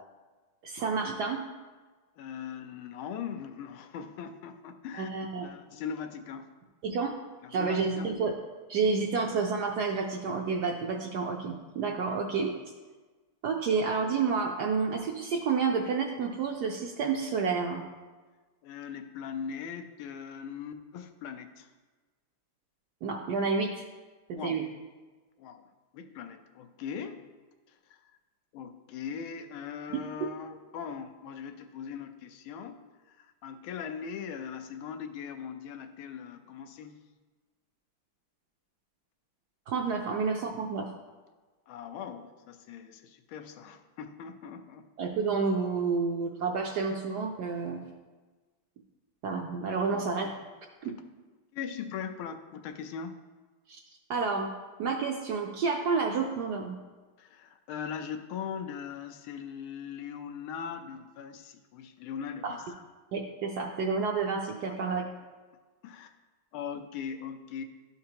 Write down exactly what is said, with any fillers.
Saint-Martin. Euh, non, non. Euh... C'est le Vatican. Vatican ah, bah, j'ai hésité entre Saint-Martin et le Vatican. Ok, Vatican, ok. D'accord, ok. Ok, alors dis-moi, euh, est-ce que tu sais combien de planètes composent le système solaire? euh, Les planètes, euh, neuf planètes. Non, il y en a huit. C'était wow. huit. Wow. huit planètes, ok. Ok. Euh, bon, moi je vais te poser une autre question. En quelle année euh, la Seconde Guerre mondiale a-t-elle euh, commencé? trente-neuf, en mille neuf cent trente-neuf. Ah, wow, ça c'est superbe ça. Écoute, on nous le rabâche tellement souvent que enfin, malheureusement ça arrête. Et je suis prêt pour, la, pour ta question. Alors, ma question, qui a peint la Joconde? euh, La Joconde, c'est Léonard de Vinci. Oui, Léonard de Vinci. Ah, oui, c'est ça, c'est Léonard de Vinci qui a peint la... Ok, ok.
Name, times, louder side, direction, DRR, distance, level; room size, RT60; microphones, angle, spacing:
voice 1, 0.6-1.4 5.0-5.5 6.8-7.1 7.5-8.4 8.7-12.5 13.4-17.9 23.0-23.7 24.3-24.6 30.2-30.3 39.7-40.9 45.0-47.8 49.2-50.3 50.8-50.9 53.7-53.8 54.1-54.5 54.8-56.8 62.4-62.5 63.1-65.1, right 5 dB, 75° right, 2 dB, 0.9 m, -29 dB
voice 2, 2.2-5.1 5.4-6.5 7.4-8.1 18.6-21.7 24.3-24.7 25.4-25.7 25.9-27.2 27.7-28.0 28.5-37.0 41.7-44.9 49.9-50.0 51.5-53.2 57.2-62.8 64.7-65.0 65.8-66.1 66.5-67.6, left 7 dB, 90° left, 7 dB, 1.5 m, -40 dB
12.0 x 4.5 x 2.8 m, 1.3 s
omnidirectional pair, 2.2 m